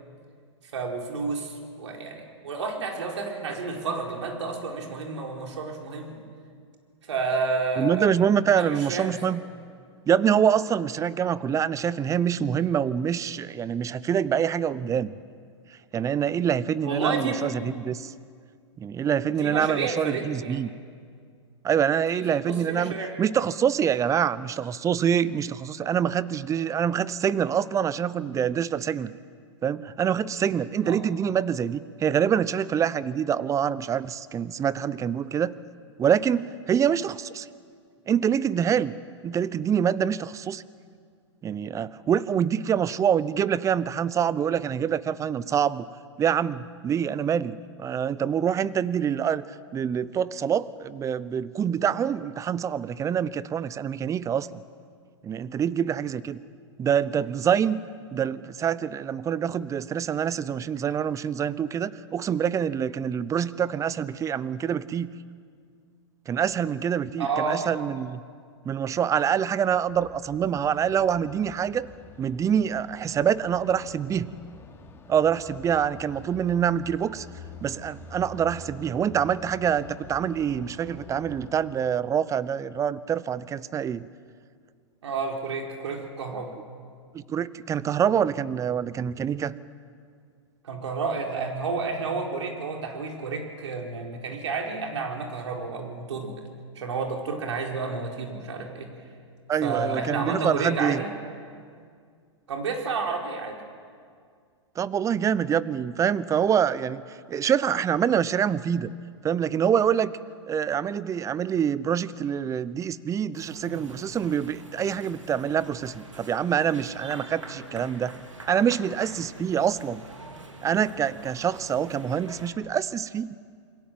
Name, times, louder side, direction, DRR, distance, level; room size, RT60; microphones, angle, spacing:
voice 1, 0.7-6.2 7.1-8.1 8.5-9.4 16.8-17.5 19.4-20.7 22.1-23.1 30.8-31.0 67.2-67.7 85.0-86.5 90.6-96.4 96.7-98.9 99.6-101.1 102.5-103.6, right 4 dB, 70° right, 2 dB, 4.6 m, -30 dB
voice 2, 7.8-9.4 10.1-15.1 15.9-18.1 18.8-20.7 21.6-29.1 29.6-35.5 36.0-37.5 38.1-39.0 39.2-40.6 41.4-45.8 46.2-49.4 49.7-54.6 55.2-56.4 56.8-57.8 58.1-65.1 66.3-68.2 68.6-71.9 72.2-74.3 75.1-77.3 77.6-84.1 87.1-89.6 99.5-101.0 104.8-108.9 109.2-110.1 110.5-118.1 118.5-120.0 120.6-123.4, right 8 dB, 20° right, 18 dB, 0.8 m, -25 dB
sound 1, 69.9-81.5, left 3 dB, 15° left, 3.2 m, -46 dB
sound 2, 113.3-122.5, right 2 dB, 90° right, 2.9 m, -44 dB
28.0 x 22.0 x 7.7 m, 2.1 s
hypercardioid pair, 105°, 16 cm